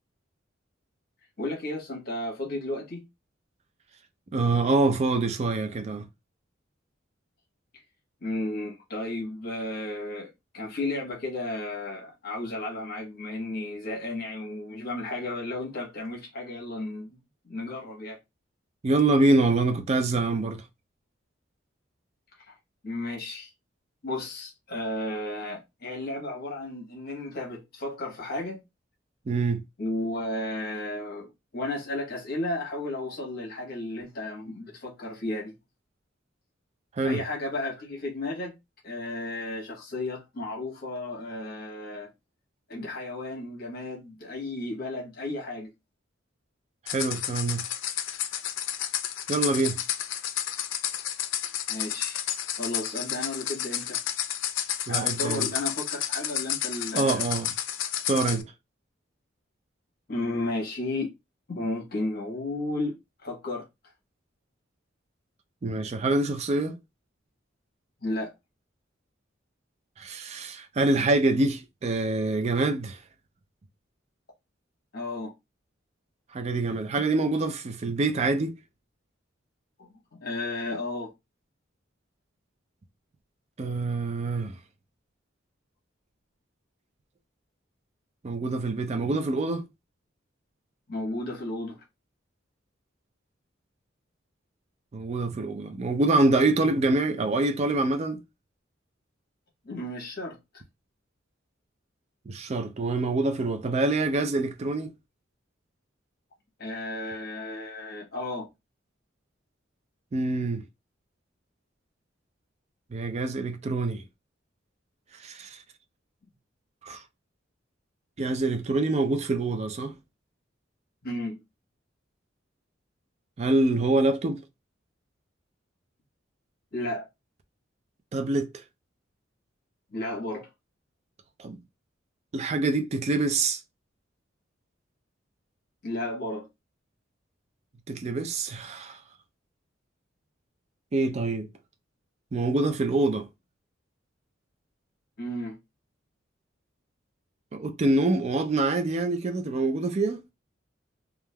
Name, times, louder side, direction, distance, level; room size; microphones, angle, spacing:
voice 1, 1.4-3.0 8.2-10.3 10.5-17.2 17.5-18.2 22.5-22.6 22.8-23.5 24.0-28.6 29.8-35.5 37.0-38.6 38.8-42.1 42.7-45.7 51.7-52.2 52.5-54.0 54.9-57.3 60.1-61.1 61.5-63.7 68.0-68.3 74.9-75.3 79.8-81.1 90.9-91.8 99.6-100.4 106.6-108.5 121.0-121.4 126.7-127.1 129.9-130.5 135.8-136.5 145.2-145.6, left 2 dB, 55° left, 1.1 m, -33 dB
voice 2, 4.3-6.1 18.8-20.6 29.3-29.6 37.0-37.2 46.9-47.6 49.3-49.8 54.9-55.5 56.9-57.5 58.1-58.5 65.6-66.8 70.0-73.0 76.3-78.5 83.6-84.5 88.2-89.7 94.9-98.2 102.3-104.9 110.1-110.6 112.9-114.0 115.2-115.6 116.8-117.0 118.2-119.9 123.4-124.4 128.1-128.5 131.4-131.6 132.3-133.6 137.9-139.0 140.9-141.5 142.3-143.3 147.5-150.2, right 2 dB, 35° right, 0.4 m, -25 dB
sound 1, 46.9-58.4, left 11 dB, 85° left, 0.4 m, -31 dB
3.2 x 2.3 x 2.2 m
head